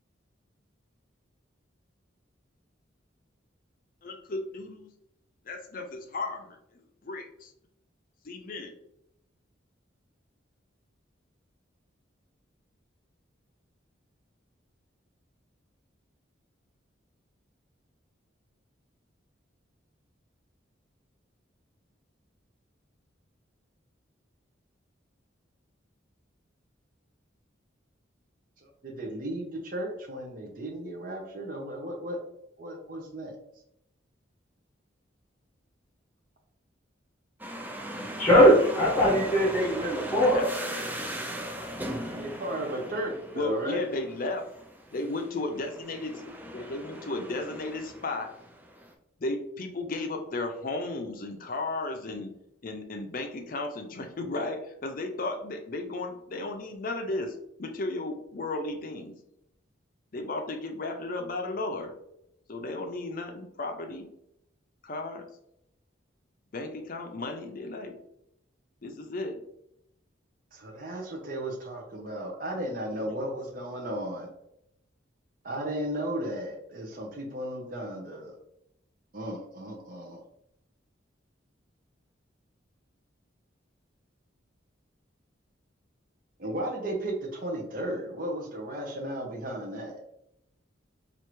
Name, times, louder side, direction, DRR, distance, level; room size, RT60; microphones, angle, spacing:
voice 1, 4.0-4.9 5.5-7.5 8.2-8.7 39.3-39.7 40.3-40.9 43.3-44.5 44.9-46.2 46.5-48.3 49.2-52.3 52.6-59.2 60.1-61.9 62.5-64.1 64.8-65.3 66.5-68.0 68.8-69.4 72.9-73.2, left 2 dB, 45° left, 5 dB, 0.5 m, -35 dB
voice 2, 28.6-32.2 32.6-33.4 42.1-43.8 70.5-74.3 75.4-78.3 79.1-80.2 86.4-90.0, right 1 dB, 45° right, 0 dB, 0.6 m, -35 dB
sound 1, 37.4-48.9, equal, 10° right, 0.3 m, -39 dB
voice 3, 38.0-40.5, equal, 10° left, -5 dB, 0.8 m, -21 dB
4.5 x 2.5 x 3.0 m, 0.79 s
head